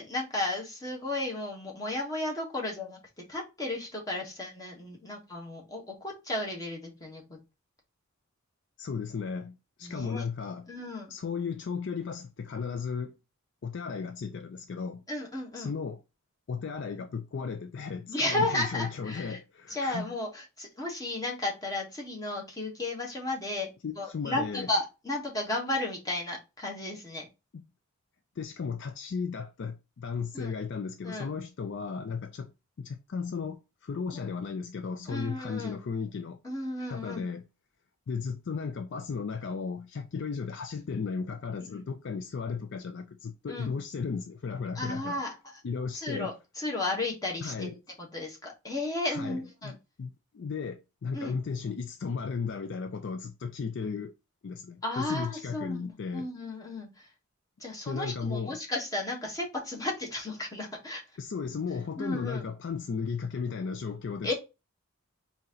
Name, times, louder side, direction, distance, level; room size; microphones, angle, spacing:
voice 1, 0.0-3.0 3.3-7.4 9.8-10.2 10.7-11.1 15.1-15.7 18.1-19.4 19.7-23.7 24.0-27.3 30.3-30.5 31.0-31.3 34.1-34.3 35.1-35.8 36.4-37.3 41.6-41.8 43.5-43.7 44.7-45.6 45.9-49.7 51.1-51.4 54.8-57.1 57.6-61.0 62.0-62.5 64.2-64.3, left 2 dB, 15° left, 1.4 m, -34 dB
voice 2, 8.8-10.7 11.1-13.2 13.6-15.0 15.5-16.0 16.5-20.1 23.8-24.7 28.4-32.5 32.8-36.4 36.9-37.4 38.1-45.2 45.6-46.3 47.4-47.7 49.1-54.1 54.4-56.3 57.9-58.6 61.2-64.3, left 5 dB, 55° left, 0.4 m, -35 dB
4.3 x 2.8 x 3.9 m
head